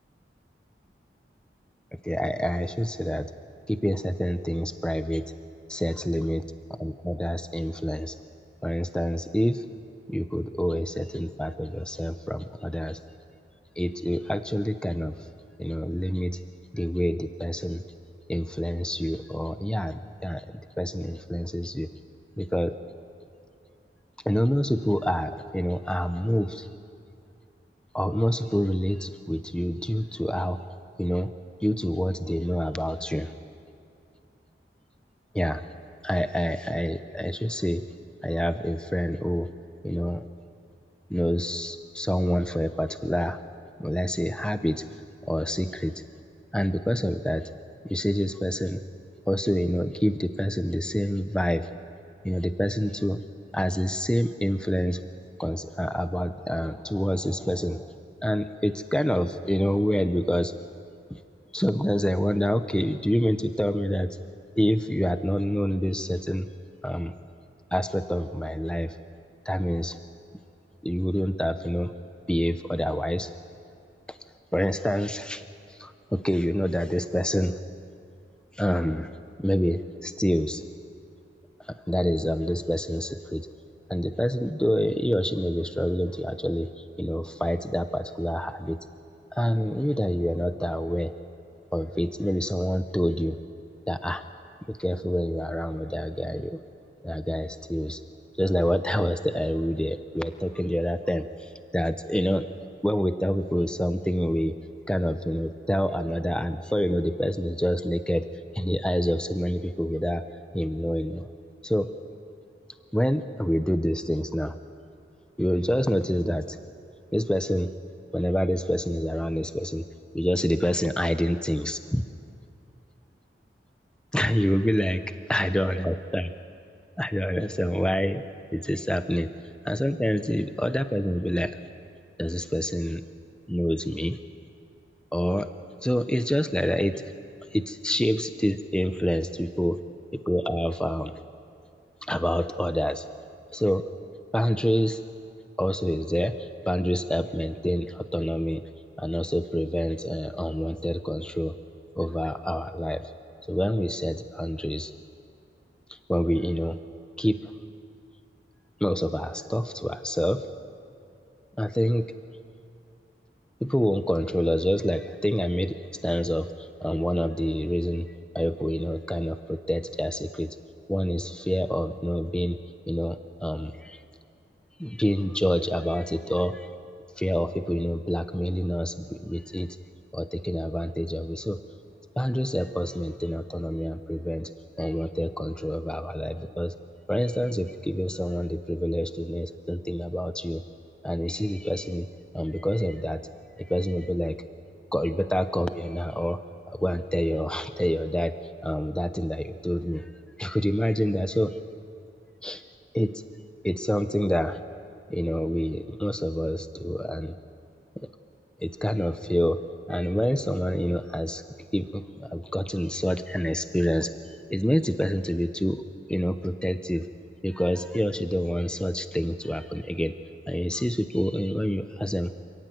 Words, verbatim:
Okay, I, I should say that keeping certain things private sets limits on others' influence. For instance, if you could owe a certain part of yourself from others, it will actually kind of you know limit the way the person influence you, or yeah, yeah the person influences you, because you know most people are you know are moved, or most people relate with you due to how you know due to what they know about you. Yeah, I I I, I should say I have a friend who you know knows someone for a particular, well, let's say, habit or secret, and because of that, you see this person also you know give the person the same vibe. You know, the person too has the same influence cons- uh, about uh, towards this person, and it's kind of you know weird because sometimes I wonder, okay, do you mean to tell me that if you had not known this certain um, aspect of my life, that means you wouldn't have, you know, behaved otherwise? For instance, okay, you know that this person um, maybe steals, that is um, this person's secret, and the person, though he or she may be struggling to actually you know fight that particular habit, and you that you are not aware of it, maybe someone told you that, ah, be careful when you're around with that guy, you that guy steals, just like what I was uh, we, were, we were talking the other time, that you know when we tell people something, we kind of you know tell another, and before you know the person is just naked in the eyes of so many people without him knowing. So when we do these things now, you will just notice that this person, whenever this person is around this person, you just see the person hiding things. You will be like, I don't understand. I don't understand why it is happening. And sometimes the other person will be like, does this person knows me? Or so it's just like that. It it shapes this influence people people have um, about others. So boundaries also is there. Boundaries help maintain autonomy and also prevent uh, unwanted control over our life. So when we set boundaries, when we you know keep most of our stuff to ourselves, I think people won't control us. Just like I think I made instance of um, one of the reason why people you know kind of protect their secret. One is fear of you know being you know um being judged about it, or fear of people you know blackmailing us with it or taking advantage of it. So boundaries help us maintain autonomy and prevent unwanted control over our life. Because for instance, if you've given someone the privilege to know something about you, and you see the person, and because of that the person will be like, "Co- you better come here now, or go and tell your tell your dad um that thing that you told me." You could imagine that. So it's it's something that you know we most of us do, and it kind of feel, and when someone you know has given, have gotten such an experience, it makes the person to be too you know protective, because he or she don't want such thing to happen again. And you see people, eh, when you ask them,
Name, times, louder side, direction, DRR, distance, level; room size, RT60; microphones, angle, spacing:
voice 1, 2.0-3.3 3.7-5.3 5.7-6.4 6.7-8.1 8.6-9.6 10.1-13.0 13.8-15.1 15.6-16.4 16.7-17.8 18.3-20.4 20.8-21.9 22.4-22.7 24.3-26.7 27.9-30.6 31.0-31.3 31.6-33.3 35.3-35.6 36.0-37.8 38.2-39.5 39.8-40.2 41.1-43.4 43.8-44.8 45.2-45.9 46.5-47.5 47.8-48.8 49.3-51.7 52.2-53.2 53.5-55.0 55.4-57.9 58.2-60.5 61.1-61.2 61.5-64.1 64.6-66.5 66.8-67.1 67.7-68.9 69.5-70.0 70.8-71.9 72.3-73.3 74.1-74.2 74.5-75.4 75.7-77.5 78.6-79.1 79.4-80.6 81.9-83.5 83.9-86.7 87.0-88.8 89.3-91.1 91.7-93.4 93.9-94.2 94.7-96.6 97.0-98.0 98.4-102.5 102.8-104.6 104.9-108.3 108.5-110.2 110.5-111.3 111.6-111.9 112.9-114.6 115.4-116.6 117.1-117.7 118.1-119.9 120.1-122.0 124.1-125.0 125.3-126.3 127.0-128.2 128.5-129.3 129.6-131.6 132.2-133.0 133.5-134.2 135.1-135.5 135.8-137.0 137.5-139.8 140.3-141.1 142.0-143.0 143.5-143.8 144.3-145.0 145.6-148.6 149.0-151.5 152.0-153.1 153.5-154.9 155.9-156.8 157.2-157.4 158.8-160.4 161.6-162.1 163.6-168.1 168.3-170.6 170.9-172.6 172.9-174.0 174.8-176.7 177.2-179.7 180.1-181.6 182.2-184.5 184.8-186.7 187.1-190.6 191.0-192.1 192.3-193.2 193.6-194.4 194.9-196.4 196.7-198.3 198.6-200.0 200.4-201.5 202.4-202.6 202.9-203.2 203.6-204.6 205.1-207.3 208.6-209.6 209.9-211.4 211.7-214.1 214.5-215.8 216.1-217.0 217.4-220.1 220.5-222.3, equal, 5° left, 10 dB, 0.6 m, -27 dB
27.0 x 15.5 x 9.3 m, 2.5 s
head